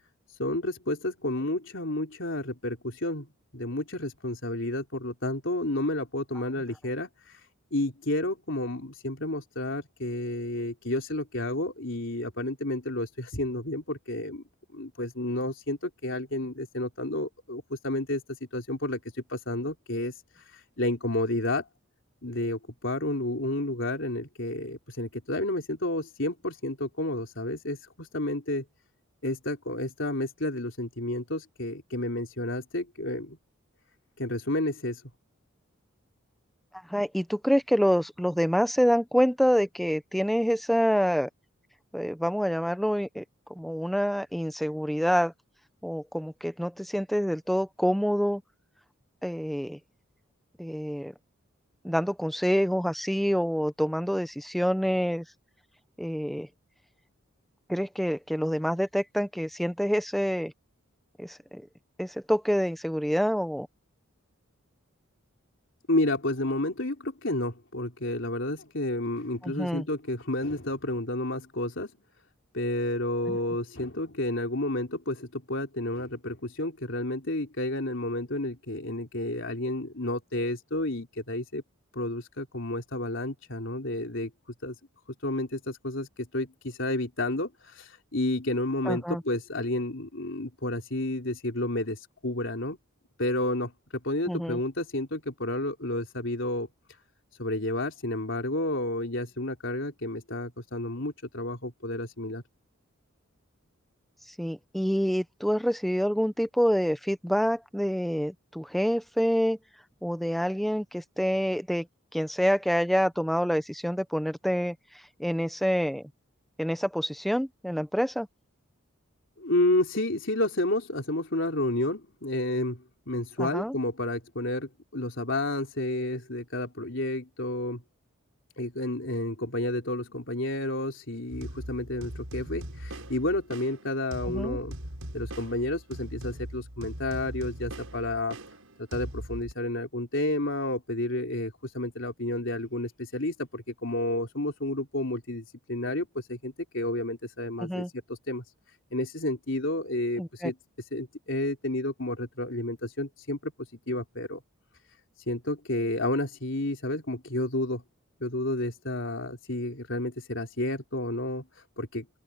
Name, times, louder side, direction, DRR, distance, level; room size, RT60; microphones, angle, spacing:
voice 1, 0.4-3.3 3.5-7.1 7.7-14.4 14.7-18.2 18.5-19.0 19.3-20.1 20.8-21.6 22.2-28.6 29.2-33.4 34.2-35.0 65.9-71.9 72.5-81.6 81.9-84.3 84.6-84.8 85.2-86.1 86.3-92.8 93.2-93.7 94.0-96.7 97.4-102.4 119.4-127.8 128.6-134.7 135.1-138.4 138.8-148.4 148.9-150.6 150.9-153.5 153.9-154.4 155.3-157.8 158.2-162.2, left 1 dB, 60° left, 4.1 m, -31 dB
voice 2, 36.9-41.3 41.9-43.2 43.5-45.3 45.8-48.4 49.2-49.8 50.6-51.1 51.8-55.2 56.0-56.5 57.7-60.5 61.2-61.7 62.0-63.7 69.4-69.8 73.3-73.4 88.8-89.2 94.3-94.6 104.4-109.6 110.0-111.9 112.1-114.7 115.2-116.0 116.6-118.3 123.4-123.7 134.3-134.6 147.6-147.9 150.2-150.5, equal, ahead, 0.9 m, -27 dB
sound 1, 131.3-139.5, right 1 dB, 90° right, 6.2 m, -40 dB
open air
head